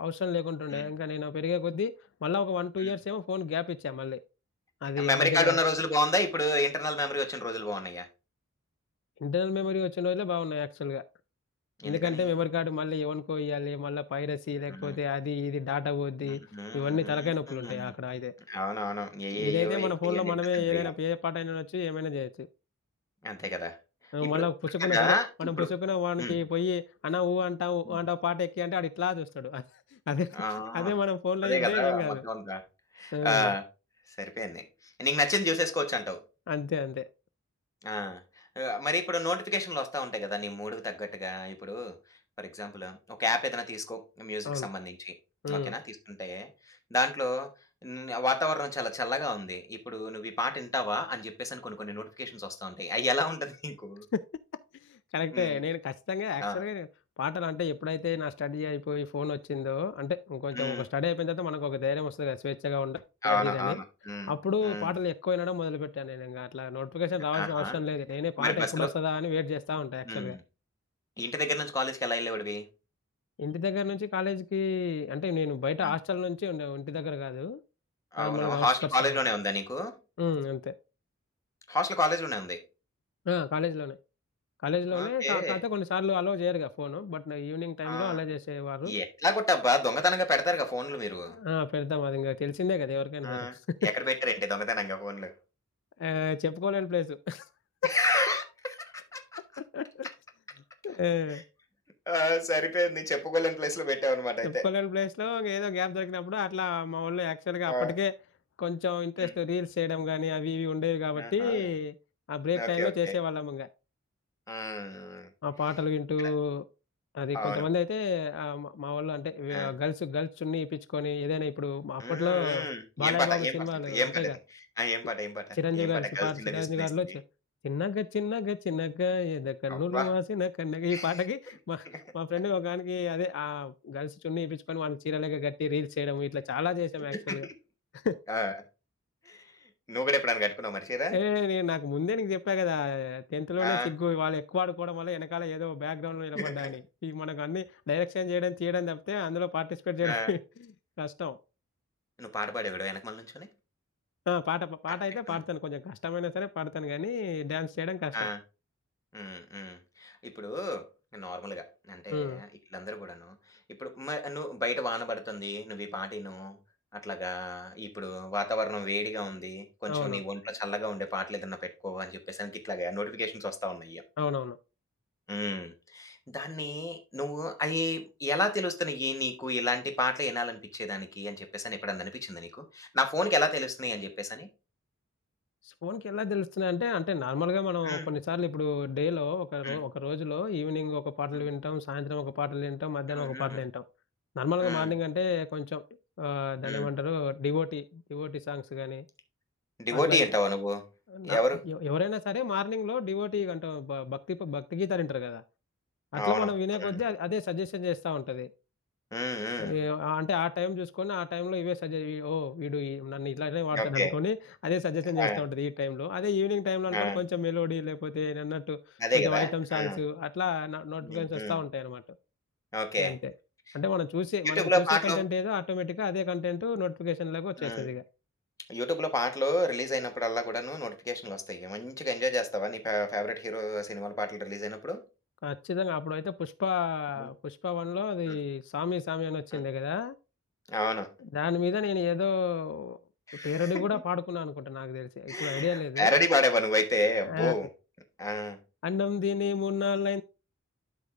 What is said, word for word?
అవసరం లేకుంటుండే. హ్మ్. ఇంకా నేను పెరిగే కొద్దీ మళ్ళా ఒక వన్ టూ హ్మ్. ఇయర్స్ ఏమో ఫోన్ గ్యాప్ ఇచ్చా మళ్ళీ. అది మెమరీ కార్డ్ కొద్దిగా ఉన్న రోజులు బావుందా? ఇప్పుడు ఇంటర్నల్ మెమరీ వచ్చిన రోజులు బావున్నాయా? ఇంటర్నల్ మెమరీ వచ్చిన రోజులే బాగున్నాయి యాక్చువల్‌గా. ఎందుకంటే ఎందుకని? మెమరీ కార్డ్ మళ్ళీ ఎవనికో ఇయ్యాలి. మళ్ళా పైరసీ హుహు. లేకపోతే అది ఇది డాటా పోద్ది. హుహు. ఇవన్నీ తలకాయ నొప్పులుంటాయి హుహు. అక్కడ అయితే. అవునవును. అయ్యయ్యో! ఇదైతే మన ఫోన్‌లో ఇయన్నీ మనమే పెద్ద ఏదైనా ఏ పాటైనా వినొచ్చు. ఏమైనా జేయొచ్చు. అంతే కదా! ఆహ్, ఇప్పుడు మళ్ళా పుసుక్కున చక్కగా సరే మనం ఇప్పుడు పుసుక్కున వానికి హ్మ్. పోయి అన్న ఊ అంటావు, ఊ హ్మ్. అంటావు పాట ఎక్కియి అంటే ఆడు ఇట్లా చూస్తాడు. అదే ఆ! అదే మనం ఫోన్‌లో అదే చెప్తే గదా! ఏం గాదు. మొత్తం అంతా. ఆ! హ్మ్. సరిపోయింది. నీకు నచ్చింది జూసేసుకోవచ్చంటావు. అంతే అంతే. ఆ! ఆహ్, మరి ఇప్పుడు నోటిఫికేషన్‌లొస్తా ఉంటాయి గదా! నీ మూడ్‌కి తగ్గట్టుగా. ఇప్పుడు ఫర్ ఎగ్జాంపుల్ ఒక యాప్ ఏదైనా తీసుకో మ్యూజిక్‌కి అవును. సంబంధించి. హ్మ్. ఓకేనా? తీసుకుంటే దాంట్లో హ్మ్, వాతావరణం చాలా చల్లగా ఉంది. ఇప్పుడు నువ్వు ఈ పాట ఇంటావా? అని జెప్పేసని కొన్ని కొన్ని నోటిఫికేషన్స్ వస్తా ఉంటాయి. అయ్యెలా ఉంటది నీకు? కరెక్టే. హ్మ్. నేను ఖచ్చితంగా ఆ! యాక్చువల్‌గా నేను పాటలంటే ఎప్పుడైతే నా స్టడీ అయిపోయి ఫోనొచ్చిందో అంటే ఇంకొంచెం ఒక హ్మ్. స్టడీ అయిపోయిన తర్వాత మనకొక ధైర్యం వస్తది కదా! స్వేచ్ఛగా ఉండాలి అది అవును. ఇది అని. అవును. హ్మ్. అప్పుడు హ్మ్. పాటలు ఎక్కువ వినడం మొదలుపెట్టాను నేనింగ. అట్లా నోటిఫికేషన్ రావాల్సిన ఆహా! అవసరం లేదు. నేనే పాట మరి బస్సులో ఎప్పుడొస్తదా అని వెయిట్ చేస్తా ఉంటా హ్మ్. యాక్చువల్‌గా. ఇంటి దగ్గర నుంచి కాలేజ్‌కి ఎలా ఎళ్ళేవాడివి? ఇంటి దగ్గర నుంచి కాలేజీకి అంటే నేను బయట హ్మ్. హాస్టల్ నుంచి ఉండే ఇంటి దగ్గర గాదు. అవును. నార్మల్‌గా హాస్టల్ ఔట్‌స్కర్ట్స్ అనమాట. కాలేజ్‌లోనే ఉందా నీకు? హ్మ్. అంతే. హాస్టల్ కాలేజ్‌లోనే ఉంది. ఆ! కాలేజీలోనే. కాలేజీలోనే ఓకే. కా కాకపోతే కొన్ని సార్లు అలో చేయరుగా ఫోను. బట్ ఈవినింగ్ ఆ! టైమ్‌లో అలో చేసేవారు. ఎట్లాగొట్టబ్బా దొంగతనంగా పెడతారుగా ఫోన్‌లు మీరు. ఆ! పెడతాం అదింక తెలిసిందే కదా! ఎవరికైనా ఆ! సరే. ఎక్కడ పెట్టారేంటి దొంగతనంగా ఫోన్‌లు? ఆహ్, చెప్పుకోలేని ప్లేసు. ఆ! ఆ! సరిపోయింది. చెప్పుకోలేని ప్లేస్‌లో పెట్టావన్నమాట అయితే. చెప్పుకోలేని ప్లేస్‌లో ఏదో గ్యాప్ దొరికినప్పుడు అట్లా మా వోళ్ళు యాక్చువల్‌గా ఆ! అప్పటికే కొంచెం హ్మ్. ఇంట్రెస్ట్ రీల్స్ చేయడం గాని అవి ఇవి ఉండేవి కాబట్టి ఆహా! ఆ బ్రేక్ ఓకే. టైమ్‌లో ఓకే. చేసేవాళ్ళమింగ. హ్మ్. ఆ పాటలు వింటూ అది అవును. కొంతమందయితే ఆహ్, మా మా వోళ్ళు అంటే వే ఆ! గర్ల్స్ గర్ల్స్ చున్నీ ఇప్పించుకొని ఏదైనా ఇప్పుడు హ్మ్. అప్పట్లో హ్మ్. ఏం బాలయ్య పాట? బాబు ఏం పాట సినిమాలు చెప్పు? ఏం ఉంటాయిగా. పాటది? ఆ! ఏం పాట? ఏం పాట? ఏం చిరంజీవి పాట? గారి సిఫా 'గర్ల్స్ చిన్నగా 'చిరంజీవి' గారిలో చ సున్నేసింది'. చిన్నగా చిన్నగా చిన్నగా ఎద కన్నులు అబ్బా! వాసిన కన్నగ ఈ పాటకి మా మా ఫ్రెండ్ ఒకానికి అదే ఆహ్, గర్ల్స్ చున్నీ ఇప్పించుకొని వానికి చీరలెక్క కట్టి రీల్స్ చేయడం ఇట్లా చాలా చేసాం యాక్చువల్‌గా. ఆ! నువ్వు గూడా ఎప్పుడైనా కట్టుకున్నావా మరి చీర? ఏ నేను నాకు ముందే నీకు చెప్పా గదా! 10థ్‌లోనే ఆ! సిగ్గు వాళ్ళు ఎక్కువ ఆడుకోవడం వల్ల ఎనకాల ఏదో బ్యాక్‌గ్రౌండ్‌లో నిలబడ్డా అని. ఇక మనకు అన్ని డైరెక్షన్ చేయడం, తీయడం తప్పితే అందులో పార్టిసిపేట్ చేయడం ఆ! కష్టం. నువ్వు పాట పాడేవాడివా ఎనకమాల నుంచొని? ఆ! పాట పాట అయితే చక్కగా. పాడతాను. కొంచెం కష్టమైనా సరే పాడతాను గానీ, డాన్స్ చేయడం ఆ! కష్టం. హ్మ్. హ్మ్. ఇప్పుడు నార్మల్‌గా అంటే హ్మ్. ఈళ్ళందరూ గూడాను ఇప్పుడు మ నువ్వు బయట వాన పడుతుంది. నువ్వు ఈ పాట ఇను. అట్లాగా ఇప్పుడు వాతావరణం వేడిగా ఉంది. కొంచెం అవును. నీ ఒంట్లో చల్లగా ఉండే పాటలేదన్నా పెట్టుకో అని చెప్పేసని ఇట్లాగా నోటిఫికేషన్స్ వస్తా ఉన్నాయి. అవునవును. హ్మ్. దాన్ని నువ్వు అయి ఎలా తెలుస్తున్నాయి నీకు ఇలాంటి పాటలు ఇనాలనిపించేదానికి అని చెప్పేసని ఎప్పుడన్నా అనిపించిందా నీకు? నా ఫోన్‌కి ఎలా తెలుస్తున్నాయి అని చెప్పేసని? ఫోన్‌కి ఎలా తెలుస్తున్నాయంటే, అంటే నార్మల్‌గా మనం హ్మ్. కొన్ని సార్లు ఇప్పుడు డేలో ఒక రో హ్మ్. ఒక రోజులో ఈవినింగ్ ఒక పాటలు హ్మ్. వింటాం, సాయంత్రం ఒక పాటలు వింటాం, మధ్యాహ్నం ఒక హుహు. పాటలు వింటాం. నార్మల్‌గా హ్మ్. మార్నింగ్ అంటే కొంచెం ఆహ్, హ్మ్. దాన్నేమంటారు డివోటీ, డివోటీ సాంగ్స్ గాని డివోటీ అట్లాగే అంటావా నువ్వు? న ఎవరు? ఎ ఎవరైనా సరే మార్నింగ్‌లో డివోటీ అంటే భ భక్తి ప భక్తి గీతాలు వింటారు గదా! అట్లా అవును. మనం వినే కొద్దీ హ్మ్. అది అదే సజెషన్ చేస్తా ఉంటది. హ్మ్. హ్మ్. ఏ అంటే ఆ టైం చూసుకొని ఆ టైంలో ఇవే సజె ఓహ్! వీడు ఈ నన్ను ఇట్లానే ఓకే. వాడతాడనుకోని అదే సజెషన్ చేస్తా ఆ! ఉంటది ఈ టైంలో. అదే ఈవినింగ్ టైంలో అనుకోని ఆ! కొంచెం మెలోడీ లేకపోతే నేనన్నట్టు అదే కొంచెం గదా! ఐటెమ్ ఆ! సాంగ్స్ అట్లా నో హ్మ్. నోటిఫికేషన్స్ వస్తా హ్మ్. ఉంటాయన్నమాట. ఓకే. అంతే. అంటే మనం చూసే మనం యూట్యూబ్‌లో చూసే పాటలు కంటెంట్ ఏదో ఆటోమేటిక్‌గా అదే కంటెంట్ నోటిఫికేషన్‌లోకి హ్మ్. వచ్చేస్తదిగ. యూట్యూబ్‌లో పాటలు రిలీజ్ అయినప్పుడల్లా కూడాను నోటిఫికేషన్‌లొస్తాయి. మంచిగా ఎంజాయ్ చేస్తావా? నీ ఫే ఫేవరెట్ హీరో సినిమాల పాటలు రిలీజ్ అయినప్పుడు? ఖచ్చితంగా అప్పుడైతే 'పుష్ప' హ్మ్. 'పుష్ప వన్‌లో' అది హ్మ్. 'సామి సామి' అని హ్మ్. వచ్చింది గదా! అవును. దాని మీద నేను ఏదో పేరడీ గూడా పాడుకున్నా అనుకుంటా నాకు తెలిసి. ఇప్పుడు ఐడియా లేదు. పారడీ పాడావా నువ్వైతే? అబ్బో! ఆ! ఆ! అన్నం తిని మూడు నాళ్ళైంది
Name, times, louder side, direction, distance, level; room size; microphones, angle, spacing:
voice 1, 0.0-1.9 2.2-4.2 4.8-5.6 9.2-11.0 11.8-16.4 16.7-18.3 19.3-22.5 24.1-29.6 30.1-30.3 30.7-32.2 33.1-33.5 36.5-37.0 44.4-44.7 45.4-45.7 54.1-54.2 54.9-56.9 57.2-63.8 64.3-70.4 73.4-77.6 78.2-78.7 79.0-79.2 80.2-80.7 83.3-84.0 84.6-88.9 91.1-93.6 96.0-97.5 99.7-100.1 100.8-101.4 104.4-108.1 108.6-111.9 112.3-113.7 115.4-116.6 117.1-122.7 123.0-124.4 125.5-127.1 127.6-137.5 138.0-138.1 141.1-150.4 151.0-151.4 154.3-158.3 162.1-162.4 169.9-170.2 174.2-174.6 185.6-193.8 194.4-195.8 196.2-199.0 199.9-200.3 201.1-201.4 201.6-205.4 206.1-208.5 209.6-214.4 214.6-218.8 219.1-222.0 223.0-223.3 223.7-228.0 235.4-240.2 241.3-243.0 243.4-246.1 247.2-247.6 248.8-250.2, left 7 dB, 60° left, 0.3 m, -31 dB
voice 2, 5.0-8.1 11.8-12.3 14.7-15.0 16.3-17.9 18.5-20.9 23.2-23.8 24.3-24.4 24.8-25.7 26.2-26.4 27.9-28.0 30.4-30.9 31.4-32.6 32.9-33.6 34.2-34.6 35.0-36.2 37.8-41.9 42.4-45.2 45.5-47.5 47.8-54.0 55.3-55.6 56.4-56.6 60.5-60.9 63.2-64.3 64.6-64.9 67.3-67.8 68.4-68.9 70.1-70.4 71.2-72.7 75.8-75.9 78.1-79.9 81.7-82.6 84.9-85.6 87.8-88.2 88.8-91.4 93.2-93.6 93.8-95.3 97.8-98.8 99.1-99.4 101.3-101.4 102.1-104.6 107.7-107.9 109.2-109.3 111.2-111.7 112.5-113.1 114.5-115.3 117.3-117.6 119.5-119.7 122.0-123.5 123.9-124.3 124.8-125.5 125.7-126.9 129.7-130.1 130.9-131.2 137.1-137.5 138.3-138.6 139.3-139.4 139.9-141.2 143.6-143.9 146.3-146.7 150.0-150.3 152.2-153.5 155.3-155.4 158.1-158.4 159.1-160.8 161.1-162.5 162.7-163.3 163.8-166.6 166.9-174.0 175.3-184.5 187.8-188.1 189.6-189.8 193.1-193.6 194.6-194.9 196.6-196.9 199.8-200.8 201.2-201.6 206.1-206.5 206.8-207.0 209.1-209.7 213.7-214.1 215.2-215.4 216.9-217.2 219.0-220.0 221.0-221.6 222.7-223.2 224.4-225.2 227.6-227.9 228.7-235.0 237.2-237.3 238.3-238.4 239.5-239.6 240.7-241.1 243.3-243.8 245.3-247.7 248.2-248.6, left 2 dB, 15° left, 1.1 m, -31 dB
12.0 x 5.2 x 2.4 m
head